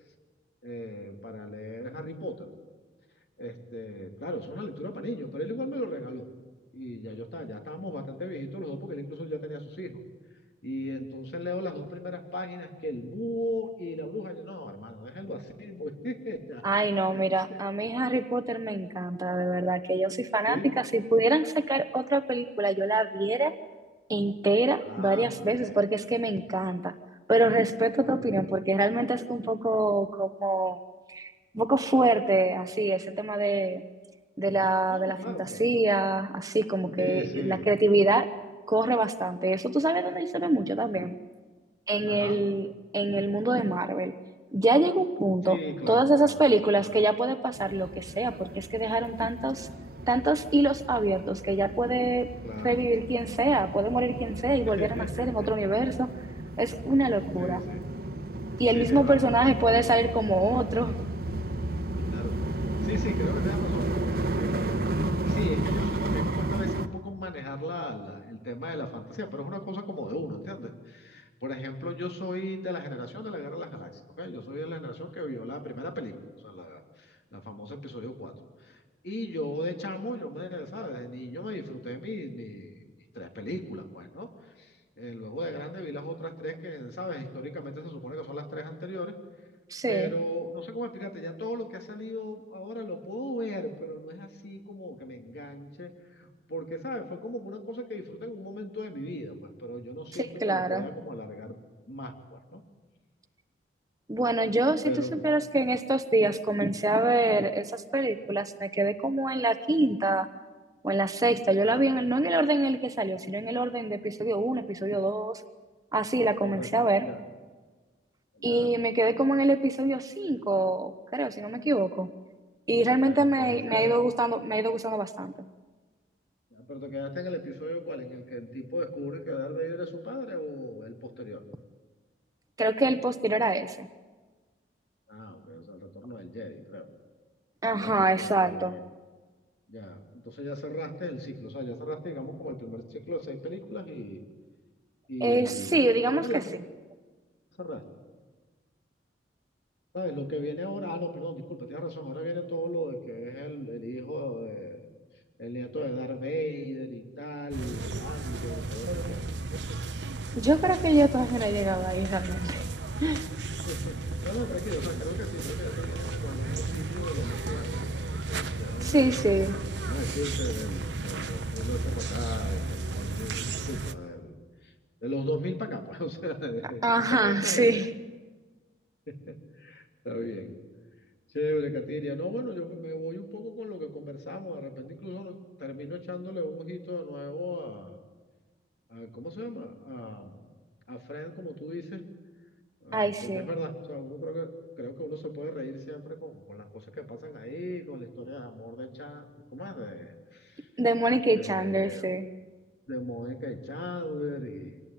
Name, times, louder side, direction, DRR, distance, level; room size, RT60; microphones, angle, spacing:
voice 1, 0.6-2.5 3.4-6.3 6.7-10.0 10.6-16.8 17.1-17.2 17.5-17.7 20.5-20.7 24.8-25.8 28.0-28.4 34.9-35.7 37.0-37.7 42.1-42.4 45.5-46.4 46.8-47.0 52.4-52.8 54.7-55.9 57.4-57.8 58.7-60.2 62.1-64.9 65.2-73.9 74.2-76.1 76.4-78.3 78.7-82.9 83.1-84.3 84.6-89.1 89.9-101.6 101.9-102.6 104.8-105.1 111.6-111.9 116.4-117.2 118.3-118.7 123.0-124.0 126.5-131.4 135.1-136.9 137.8-138.9 139.7-144.2 145.1-146.5 147.6-147.8 149.9-154.9 155.4-159.3 163.6-169.2 169.8-174.3 174.6-174.7 175.0-177.7 179.1-180.6 181.3-188.0 188.9-190.5 190.9-192.0 192.8-194.5 194.8-200.7 201.3-202.0 202.9-204.8, left 1 dB, 65° left, 4 dB, 3.2 m, -36 dB
voice 2, 16.6-23.5 24.1-26.9 27.3-30.8 31.1-33.8 34.4-38.3 38.7-41.1 41.9-42.7 42.9-44.1 44.5-45.6 45.9-49.7 50.1-52.3 52.6-56.1 56.6-57.6 58.6-61.0 89.7-90.1 100.3-100.9 104.1-104.9 105.2-110.3 110.8-115.4 115.9-117.1 118.4-122.1 122.7-125.3 132.6-133.9 137.6-138.8 145.2-146.3 160.3-162.6 163.0-163.2 168.8-169.6 176.8-177.8 192.9-193.5 200.8-202.2, right 2 dB, 20° right, 10 dB, 1.0 m, -25 dB
sound 1, 47.5-66.9, right 1 dB, 60° right, 1.2 m, -33 dB
sound 2, 157.5-173.9, right 3 dB, 85° right, 1.0 m, -33 dB
25.0 x 18.5 x 9.3 m, 1.3 s
head